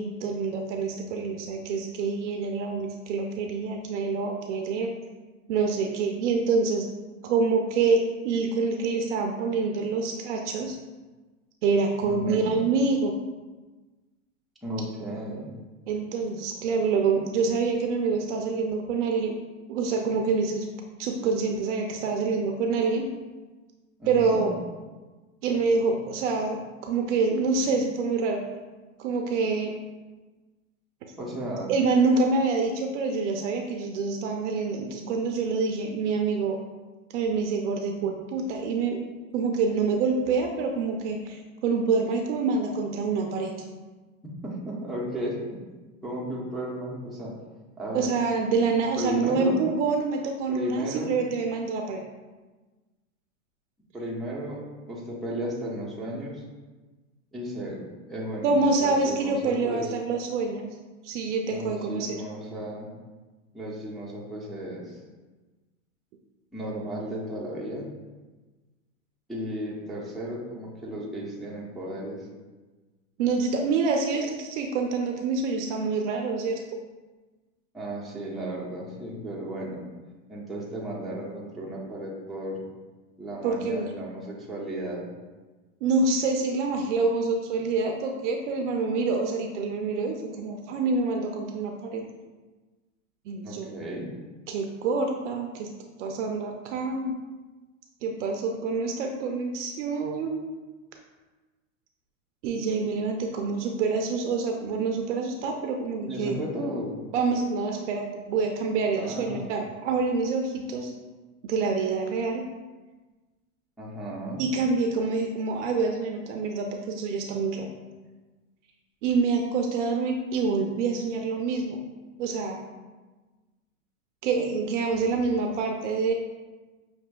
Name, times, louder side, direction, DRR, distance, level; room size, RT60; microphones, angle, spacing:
voice 1, 0.0-4.9 5.5-6.9 7.2-10.8 11.6-13.1 15.9-19.4 19.7-20.6 21.0-23.1 24.1-24.6 25.4-28.4 29.0-29.8 31.7-36.6 37.1-39.0 39.3-43.5 47.9-52.0 58.4-60.7 61.0-62.2 73.2-76.6 83.4-83.9 85.8-92.0 93.3-93.7 94.5-95.7 96.0-97.3 98.0-100.4 102.4-106.3 107.1-110.9 111.4-112.4 114.4-117.7 119.0-121.8 122.2-122.6 124.2-126.1, right 4 dB, 65° right, 3 dB, 0.5 m, -26 dB
voice 2, 12.0-12.6 14.6-15.5 24.0-24.6 31.2-31.7 44.4-45.4 46.0-47.3 47.8-48.1 49.0-49.6 50.5-51.1 53.9-54.6 54.9-56.4 57.3-57.8 58.1-59.9 61.5-62.9 63.5-65.0 66.5-67.9 69.3-72.3 77.7-79.8 80.3-82.6 83.2-85.1 93.4-94.1 106.1-107.0 109.0-109.6 113.8-114.4, equal, ahead, -6 dB, 0.6 m, -34 dB
5.8 x 2.6 x 2.3 m, 1.2 s
hypercardioid pair, 115°, 39 cm